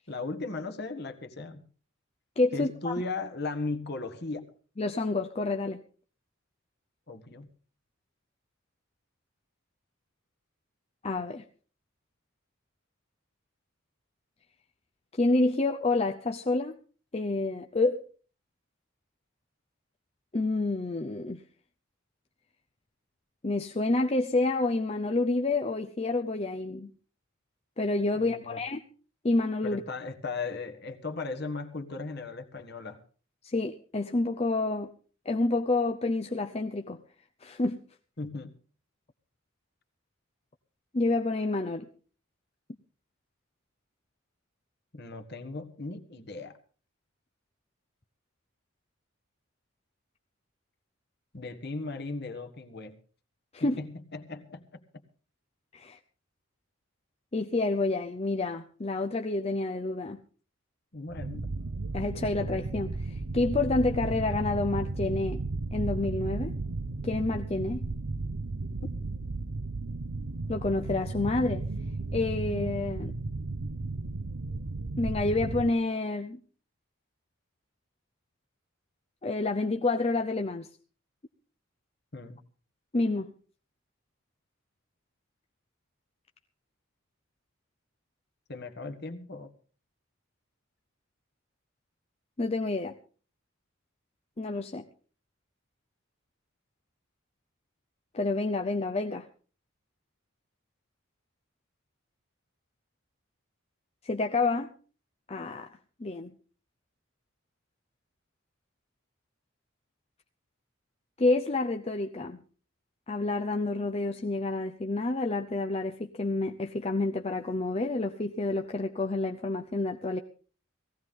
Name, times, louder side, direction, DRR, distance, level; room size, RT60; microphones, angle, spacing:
voice 1, 0.1-1.7 2.5-4.5 7.1-7.5 28.2-28.6 29.6-33.0 38.2-38.5 44.9-46.6 51.3-53.0 53.6-54.8 60.9-61.5 82.1-82.4 88.5-89.5, left 3 dB, 50° left, 7 dB, 1.6 m, -37 dB
voice 2, 2.4-3.0 4.8-5.8 11.0-11.4 15.2-16.7 17.1-18.0 20.3-21.4 23.4-26.9 27.8-28.8 29.2-29.8 33.4-34.9 35.3-37.0 37.4-37.8 40.9-41.8 53.5-53.8 55.7-56.0 57.3-60.2 61.9-65.4 65.7-66.5 67.0-67.8 70.5-71.7 72.1-73.1 75.0-76.4 79.2-80.7 82.9-83.3 92.4-92.9 94.4-94.8 98.1-99.2 104.0-104.7 105.3-105.7 106.0-106.3 111.2-112.4 113.1-120.2, left 2 dB, 30° left, 5 dB, 0.6 m, -28 dB
sound 1, 61.1-75.7, right 3 dB, 85° right, 0.9 m, -34 dB
18.0 x 16.0 x 3.7 m, 0.40 s
head